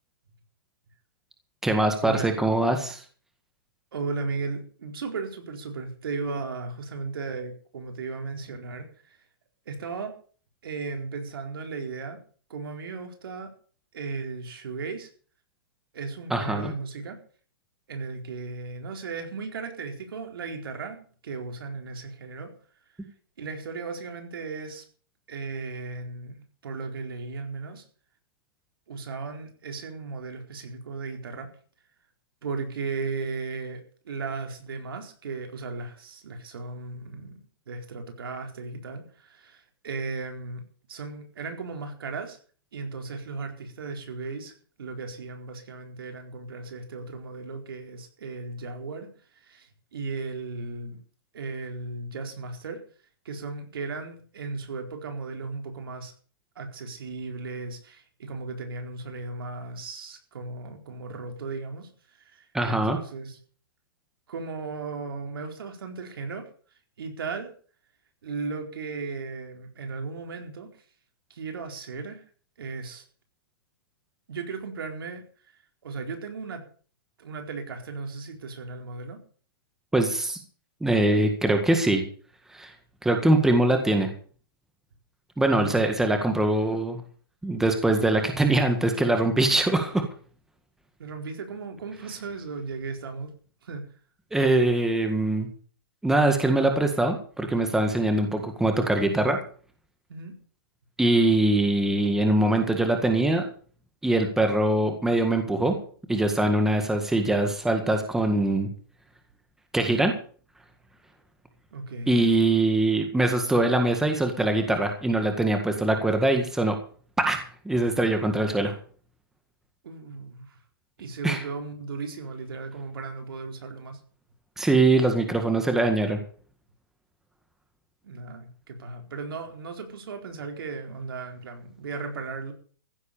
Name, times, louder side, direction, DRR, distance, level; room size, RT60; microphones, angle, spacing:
voice 1, 1.6-3.0 16.3-16.7 62.5-63.0 79.9-80.4 80.8-82.0 82.5-82.7 83.0-84.1 85.4-87.0 87.4-90.0 94.3-95.5 96.0-99.4 101.0-103.4 104.0-105.7 106.1-108.7 109.7-110.1 112.1-116.8 117.2-118.7 121.2-121.4 124.6-126.2, right 2 dB, 5° right, 5 dB, 1.8 m, -23 dB
voice 2, 3.9-8.9 9.7-10.1 10.6-12.2 12.5-13.5 13.9-15.1 15.9-17.2 17.9-22.5 23.4-24.8 25.3-26.3 26.6-27.8 28.9-31.5 32.4-40.6 40.9-42.4 42.7-49.1 49.4-51.0 51.3-52.8 53.2-56.1 56.6-61.9 62.2-63.4 64.3-66.5 67.0-67.5 68.2-70.7 71.3-72.2 72.6-73.0 74.3-75.2 75.8-76.6 77.2-79.2 85.5-85.8 91.0-93.3 93.6-93.9 100.1-100.3 111.7-112.3 119.8-120.6 121.0-124.0 128.0-132.5, right 4 dB, 75° right, 4 dB, 4.4 m, -36 dB
15.0 x 8.2 x 7.1 m, 0.44 s
hypercardioid pair, 150°, 12 cm